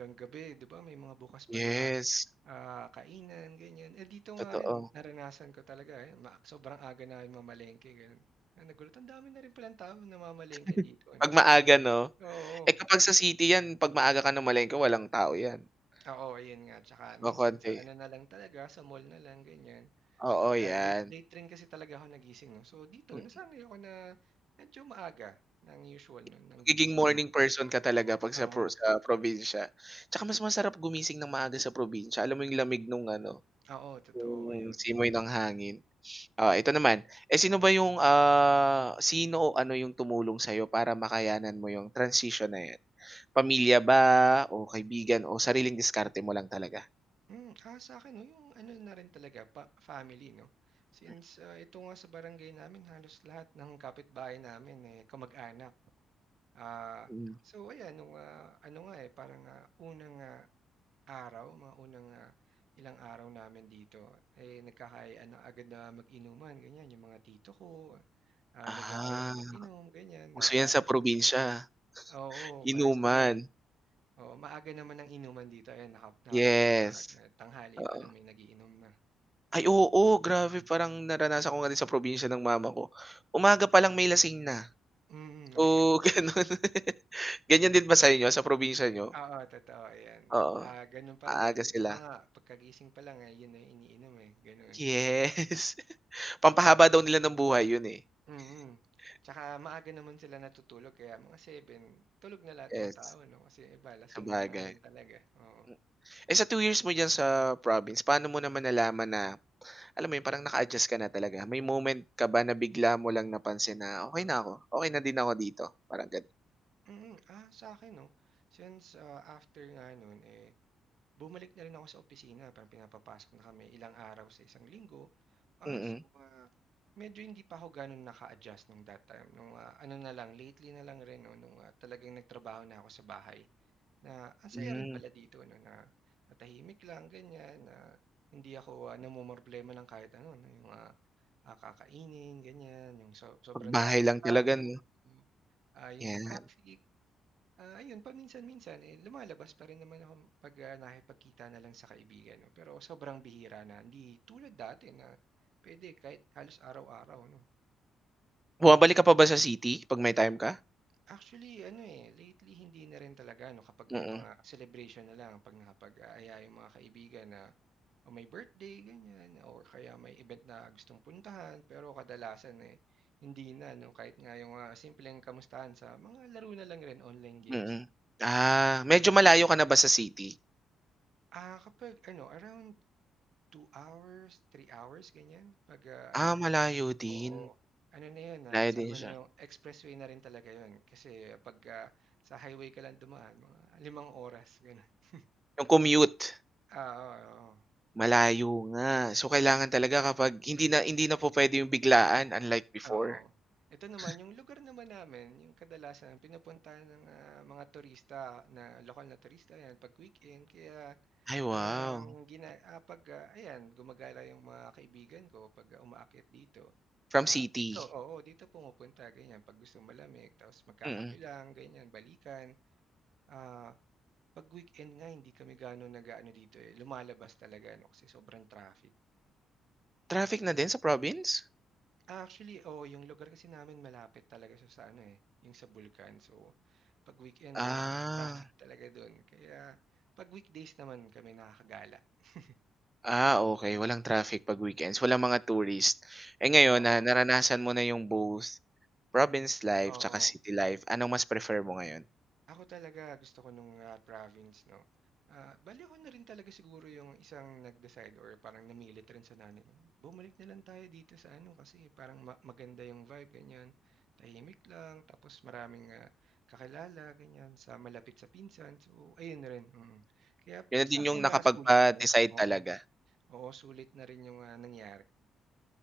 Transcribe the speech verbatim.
Hanggang gabi 'di ba may mga bukas pa na, Yes. ah, kainan ganyan. Eh, dito nga Totoo. naranasan ko talaga, eh, ma sobrang aga namin mamalengke gano'n. Ah, nagulat ang dami na rin palang taong namamalengke dito ano. 'Pag maaga 'no? Eh, Oo. kapag sa city 'yan 'pag maaga ka namalengke walang tao 'yan. Oo, ayun nga 'tsaka minsan sa Kokonti. ano na lang talaga sa mall na lang ganyan. Oo, Ah, late 'yan. late rin kasi talaga ako nagising 'no. So dito Mm. nasanay ako na medyo maaga ng usual 'no ng Nagiging gising mo. morning person ka talaga 'pag sa pro Oo. sa probinsya. 'Tsaka mas masarap gumising ng maaga sa probinsya, alam mo yung lamig nung ano, Oo, totoo yung yun. simoy ng hangin. Oh, ito naman, eh, sino ba yung, ah, sino o ano yung tumulong sa'yo para makayanan mo yung transition na 'yan? Pamilya ba o kaibigan o sariling diskarte mo lang talaga? Hmm, ah, sa'kin 'no yung ano na rin talaga pa family 'no. Since, ah, ito nga sa barangay namin halos lahat ng kapitbahay namin, eh, kamag-anak. Ah, Hmm. so ayan nung, ah, ano nga, eh, parang, ah, unang, ah, araw, mga unang, ah, ilang araw namin dito, eh, nagkakaayaan na agad na mag-inuman ganyan, yung mga tito ko, ah, nag-aayang Ah, mag-inom ganyan, uso 'yan sa ah probinsya, Oo, kasi inuman. oo, maaga naman ang inuman dito ayan naka nakapasok na Yes, agad, tanghali pa lang oo. may nag-iinom na. Ay oo, grabe parang naranasan ko nga din sa probinsya ng mama ko. Umaga pa lang may lasing na. Mm, ayan. So gano'n. Ganyan din ba sa inyo sa probinsya niyo? Oo, totoo 'yan. Oo, Ah, gano'n pa rin maaga kasi yung iba sila. nga pagkagising pa lang, eh, yun na iniinom, eh, gano'n. Yes, pampahaba daw nila ng buhay yun, eh. Mm, 'tsaka maaga naman sila natutulog kaya mga seven tulog na lahat ng Yes. tao 'no, kasi yung iba lasing na nga Sabagay. rin talaga, oo. Hmm. Eh, sa two years mo diyan sa province, paano mo naman nalaman na, alam mo yun parang naka-adjust ka na talaga? May moment ka ba na bigla mo lang napansin na, "Okey na ako, okey na din ako dito." Parang gano'n? Mm, ah, sa'kin 'no, since, ah, after nga no'n, eh, bumalik na rin ako sa opisina parang pinapapasok na kami ilang araw sa isang linggo. Ah, so, Mm. ah, medyo hindi pa ako gano'n naka-adjust nung that time nung, ah, ano na lang lately na lang rin 'no nung, ah, talagang nagtrabaho na ako sa bahay, na ang saya rin Hmm. pala dito 'no na na tahimik lang ganyan, na hindi ako, ah, namomroblema ng kahit ano 'no, yung, ah, ah, kakainin ganyan, yung so 'Pag sobrang bahay daming lang talaga tao, 'no? hmm, ah, yung 'Yan. traffic. Ah, ayun paminsan-minsan, eh, lumalabas pa rin naman ako 'pag, ah, nakikipagkita na lang sa kaibigan 'no, pero sobrang bihira na, hindi tulad dati na puwede kahit halos araw-araw 'no. Bumabalik ka pa ba sa city 'pag may time ka? Actually ano, eh, lately hindi na rin talaga 'no, kapag may Mm. mga celebration na lang 'pag nakapag-aaya yung mga kaibigan na o may birthday ganyan or kaya may event na gustong puntahan. Pero kadalasan, eh, hindi na 'no, kahit nga yung, ah, simpleng kamustahan sa mga laro na lang rin, online games. Mm. Ah, medyo malayo ka na ba sa city? Ah, kapag ano around two hours, three hours ganyan 'pag, ah, Ah, malayo din. oo. Ano na yun, ah, Malayo din kasama na siya. yung expressway na rin talaga yun kasi pagka sa highway ka lang dumaan mga limang oras gano'n. Yung commute. Oo, oo. Malayo nga. So, kailangan talaga kapag hindi na hindi na pupuwede yung biglaan unlike before. Oo. Ito naman yung lugar naman namin yung kadalasan pinupuntahan ng, ah, mga turista na lokal na turista 'yan 'pag weekend kaya, Ay, wow. ang gina ah, 'pag, ah, ayan gumagala yung mga kaibigan ko 'pag, ah, umaakyat dito, From ah, dito city? oo, dito pumupunta ganyan 'pag gustong malamig tapos Mm. magkakape lang ganyan, balikan. Ah, 'pag weekend nga hindi kami gaano nag-aano dito, eh, lumalabas talaga 'no kasi sobrang traffic. Traffic na din sa province? Actually, oo, yung lugar kasi namin malapit talaga siya sa ano, eh, yung sa bulkan. So, 'pag weekend, eh, traffic Ah. talaga dun. Kaya 'pag weekdays naman kami nakakagala. Ah, okey. Walang traffic 'pag weekends, walang mga tourist. Eh, ngayon na Oo. naranasan mo na yung both province life tsaka Oo. city life, anong mas prefer mo ngayon? Ako talaga gusto ko nung, ah, province 'no. Ah, bale ako na rin talaga siguro yung isang nag-decide or parang namilit rin sa nanay ko, "Bumalik na lang tayo dito sa ano kasi parang ma maganda yung vibe," ganyan. Tahimik lang tapos maraming, ah, kakilala ganyan sa malapit sa pinsan. So, ayun rin, mm. Kaya Yun na din yung sa'kin, ah, sulit na, nakapagpa-decide oo. talaga. Oo, sulit na rin yung, ah, nangyari.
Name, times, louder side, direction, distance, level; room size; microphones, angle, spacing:
voice 1, 0.0-1.9 2.4-8.2 8.6-11.4 12.2-12.7 16.0-24.3 24.6-27.2 28.3-28.7 33.6-34.8 47.3-55.7 56.5-57.1 57.4-60.5 61.1-71.0 72.1-73.4 74.2-79.0 80.6-80.7 85.1-85.9 89.1-94.8 98.3-98.8 99.2-105.7 116.8-120.5 121.2-125.1 125.3-126.5 127.0-133.5 134.0-135.9 136.4-138.0 138.3-140.9 141.4-143.9 144.2-144.7 145.0-145.2 145.7-146.8 147.6-155.2 155.6-157.4 161.1-167.5 168.0-177.8 181.3-182.8 183.5-186.4 187.1-187.5 187.9-195.3 196.7-197.6 202.8-203.3 203.8-216.7 217.2-217.4 217.7-222.6 223.3-223.8 224.4-228.9 232.1-239.8 240.2-242.6 246.6-247.1 249.8-250.3 252.5-254.8 255.3-272.0 272.3-272.6 273.1-275.0, right 8 dB, 70° right, 1.1 m, -49 dB
voice 2, 1.5-2.2 4.5-4.9 11.2-12.1 12.9-15.6 17.2-17.8 20.2-21.0 26.7-33.4 34.2-46.9 57.1-57.3 68.7-69.6 70.4-71.7 72.0-72.1 72.7-73.4 76.3-77.1 77.8-78.0 79.5-84.7 85.6-86.8 87.1-89.1 90.3-90.7 91.3-92.0 94.7-95.7 96.1-98.0 102.7-102.9 104.2-104.7 106.1-109.4 109.6-116.2 125.7-126.0 134.5-135.0 143.5-144.7 146.0-146.4 158.6-160.6 163.9-164.2 177.5-177.8 178.2-180.3 186.1-187.4 188.5-189.1 195.6-196.4 198.0-203.2 211.3-212.0 217.1-217.8 220.8-221.1 230.1-231.4 237.5-238.3 243.0-248.6 249.1-252.0 270.7-272.8, right 2 dB, 15° right, 0.5 m, -27 dB
13.0 x 5.1 x 2.9 m
cardioid pair, 90°, 0 cm